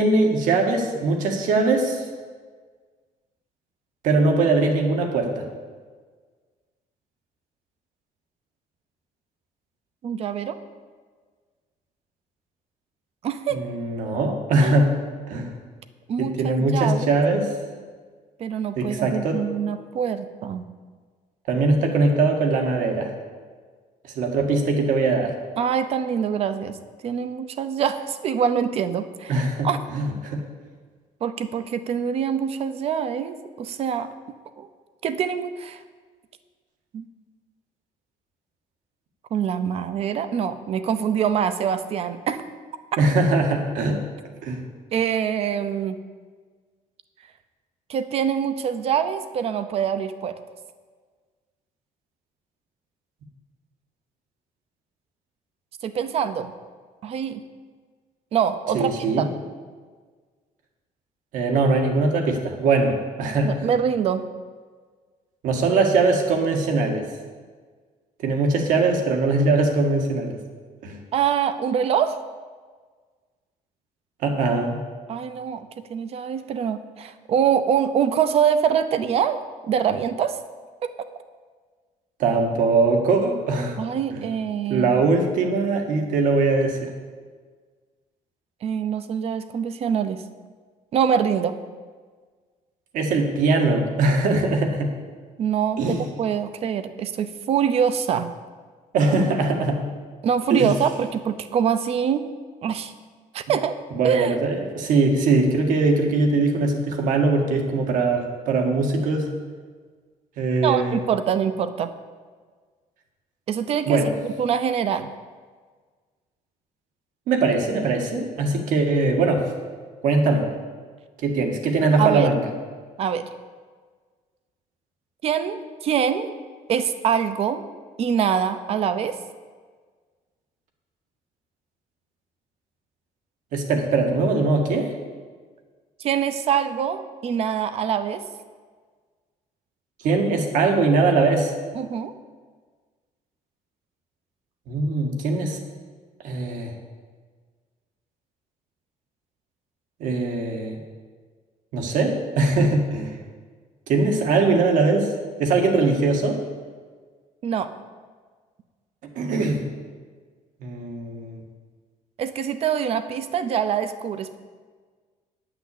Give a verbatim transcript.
Tiene llaves, muchas llaves, pero no puede abrir ninguna puerta. ¿Un llavero? No. Muchas Tiene muchas llaves, llaves. pero no puede abrir Exacto. ninguna puerta. También está conectado con la madera. Es la otra pista que te voy a dar. Ay, tan lindo, gracias. Tiene muchas llaves, igual no entiendo. ¿Por qué? Porque tendría muchas llaves. O sea, ¿qué tiene? mu- ¿Con la madera? No, me confundió más, Sebastián. Em, que tiene muchas llaves, pero no puede abrir puertas. Estoy pensando. Ay, no, otra Sí, pista. sí. Eh, no, no hay ninguna otra pista. Bueno, Me, me rindo. no son las llaves convencionales. Tiene muchas llaves, pero no las llaves convencionales. Ah, ¿un reloj? Ah, ah. Ay, no, que tiene llaves, pero no. ¿Un, un, un coso de ferretería? ¿De herramientas? Tampoco. Ay, eh, La última y te lo voy a decir. eh, no son llaves convencionales. No, me rindo. Es el piano. No te lo puedo creer. Estoy furiosa. No, furiosa, porque, porque como así. Ay. Bueno, bueno, eh, sí, sí, creo que, creo que yo te dije un acertijo malo porque es como para, para músicos. No, no Eh, importa, no importa. Eso tiene que ser bueno, cultura general. me parece, me parece. Así que, bueno, cuéntame. ¿Qué tienes? ¿Qué tienes A bajo la ver, manga? a ver. ¿Quién, quién es algo y nada a la vez? Espera, espera, de nuevo, de nuevo, ¿qué? ¿Quién es algo y nada a la vez? ¿Quién es algo y nada a la vez? Ujú. Mm, ¿quién es? Eh, eh, no sé. ¿Quién es algo y nada a la vez? ¿Es alguien religioso? No. Mm, Es que si te doy una pista, ya la descubres.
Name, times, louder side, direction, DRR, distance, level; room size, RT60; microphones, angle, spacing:
voice 1, 0.0-2.0 4.0-5.5 13.5-14.9 15.3-15.5 16.4-17.5 18.8-19.4 21.5-23.1 24.2-25.3 29.3-30.4 43.0-44.0 44.4-44.6 58.7-59.3 61.3-63.7 65.4-67.1 68.2-70.4 70.8-71.0 74.2-74.8 82.2-83.8 84.1-84.2 84.7-86.8 92.9-94.9 95.8-96.1 98.9-99.8 100.5-100.8 103.9-109.3 110.4-111.0 113.9-114.1 117.3-119.4 120.0-120.5 121.2-122.4 133.5-134.9 140.0-141.5 144.7-145.6 146.2-146.7 150.0-150.8 151.7-153.2 153.9-155.1 155.4-156.4 159.2-159.6 160.6-161.4, right 3 dB, 75° right, 3 dB, 1.8 m, -21 dB
voice 2, 10.0-10.6 13.2-13.6 14.6-14.7 16.1-17.1 18.4-20.6 25.6-26.8 27.0-29.8 31.2-34.1 34.6-34.7 35.0-35.8 36.9-37.0 39.3-42.4 44.9-46.0 47.9-50.4 55.8-56.5 57.0-57.4 58.3-59.3 63.4-64.3 71.1-72.2 75.1-80.4 81.0-81.1 83.8-84.9 88.6-90.2 90.9-91.6 95.4-98.3 100.2-102.2 102.6-102.9 103.3-103.8 104.0-104.4 110.6-111.9 113.5-114.0 114.4-115.1 122.0-122.3 123.0-123.2 125.2-126.3 126.7-127.6 128.0-129.2 136.0-138.2 141.7-142.1 157.4-157.7 162.2-164.4, right 8 dB, 45° right, 11 dB, 0.7 m, -24 dB
9.8 x 5.9 x 8.5 m, 1.5 s
cardioid pair, 160°, 14 cm